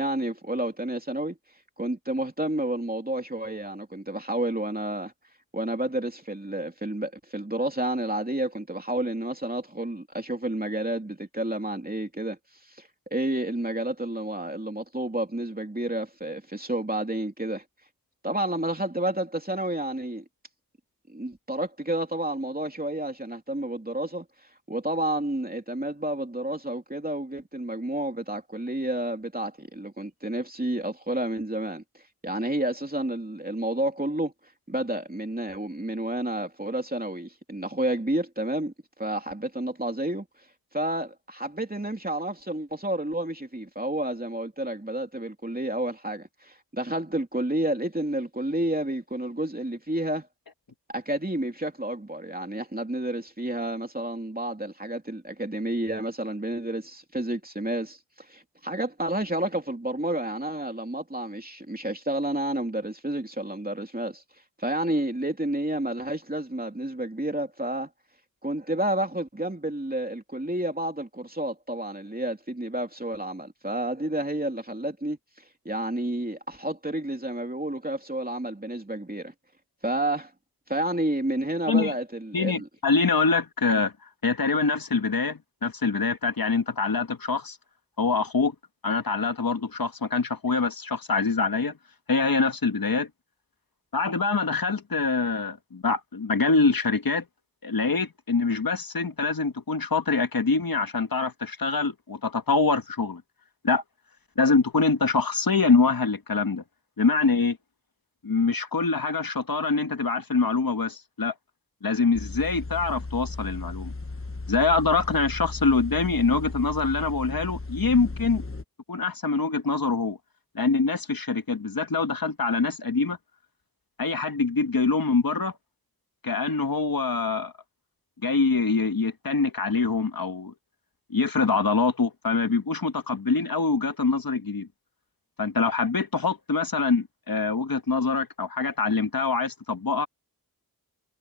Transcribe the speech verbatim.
يعني في اولى وتانية ثانوي كنت مهتم بالموضوع شويه. يعني كنت بحاول وانا وانا بدرس في ال... في الم... في الدراسه يعني العاديه، كنت بحاول ان مثلا ادخل اشوف المجالات بتتكلم عن ايه كده، ايه المجالات اللي م- اللي مطلوبه بنسبه كبيره في في السوق بعدين كده. طبعا لما دخلت بقى تالتة ثانوي يعني تركت كده طبعا الموضوع شوية عشان اهتم بالدراسة. وطبعا اهتميت بقى بالدراسة وكده، وجبت المجموع بتاع الكلية بتاعتي اللي كنت نفسي ادخلها من زمان. يعني هي اساسا ال- الموضوع كله بدأ من من وانا في اولى ثانوي، ان اخويا كبير تمام فحبيت ان اطلع زيه، فحبيت ان امشي على نفس المسار اللي هو مشي فيه. فهو زي ما قلت لك بدأت بالكلية اول حاجة. دخلت الكلية لقيت ان الكلية بيكون الجزء اللي فيها أكاديمي بشكل أكبر. يعني إحنا بندرس فيها مثلا بعض الحاجات الأكاديمية، مثلا بندرس فيزيكس ماس، حاجات مالهاش علاقة في البرمجة. يعني أنا لما أطلع مش مش هشتغل أنا أنا مدرس فيزيكس ولا مدرس ماس. فيعني لقيت إن هي ملهاش لازمة بنسبة كبيرة. فكنت بقى باخد جنب ال- الكلية بعض الكورسات طبعا اللي هي هتفيدني بقى في سوق العمل. فدي ده هي اللي خلتني يعني أحط رجلي زي ما بيقولوا كده في سوق العمل بنسبة كبيرة. ف فيعني من هنا خليني بدأت ال... خليني ال... خليني اقول لك، آه، هي تقريبا نفس البدايه نفس البدايه بتاعتي. يعني انت اتعلقت بشخص هو اخوك، انا اتعلقت برضو بشخص ما كانش اخويا بس شخص عزيز عليا. هي هي نفس البدايات. بعد بقى ما دخلت آه، بع- مجال الشركات، لقيت ان مش بس انت لازم تكون شاطر اكاديمي عشان تعرف تشتغل وتتطور في شغلك، لا، لازم تكون انت شخصيا مؤهل للكلام ده. بمعنى ايه؟ مش كل حاجة الشطارة ان انت تبقى عارف المعلومة بس، لا، لازم ازاي تعرف توصل المعلومة، ازاي اقدر اقنع الشخص اللي قدامي ان وجهة النظر اللي انا بقولها له يمكن تكون احسن من وجهة نظره هو. لان الناس في الشركات بالذات لو دخلت على ناس قديمة، اي حد جديد جاي لهم من بره كأنه هو جاي ي- يتنك عليهم او يفرض عضلاته، فما بيبقوش متقبلين قوي وجهات النظر الجديدة. فانت لو حبيت تحط مثلا آه، وجهة نظرك او حاجة اتعلمتها وعايز تطبقها،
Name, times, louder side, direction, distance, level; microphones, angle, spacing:
voice 1, 0.0-1.4 1.8-5.1 5.5-12.4 12.8-17.6 18.2-20.2 21.1-24.3 24.7-31.8 32.2-34.3 34.7-40.3 40.7-50.3 50.9-58.0 58.3-64.2 64.6-67.9 68.4-75.2 75.6-79.3 79.8-80.3 80.7-82.7, right 1 dB, 25° right, 3.0 m, -30 dB
voice 2, 82.3-83.9 84.2-87.6 88.0-88.5 88.8-91.7 92.1-93.1 93.9-97.2 97.6-103.2 103.6-103.8 104.4-106.6 107.0-107.6 108.2-111.3 111.8-113.9 114.5-118.4 118.9-120.2 120.5-123.2 124.0-125.5 126.2-127.5 128.2-130.5 131.1-134.7 135.4-140.1, left 4 dB, 70° left, 1.4 m, -24 dB
sound 1, 112.1-118.6, left 3 dB, 35° left, 1.3 m, -36 dB
wide cardioid pair, 45°, 37 cm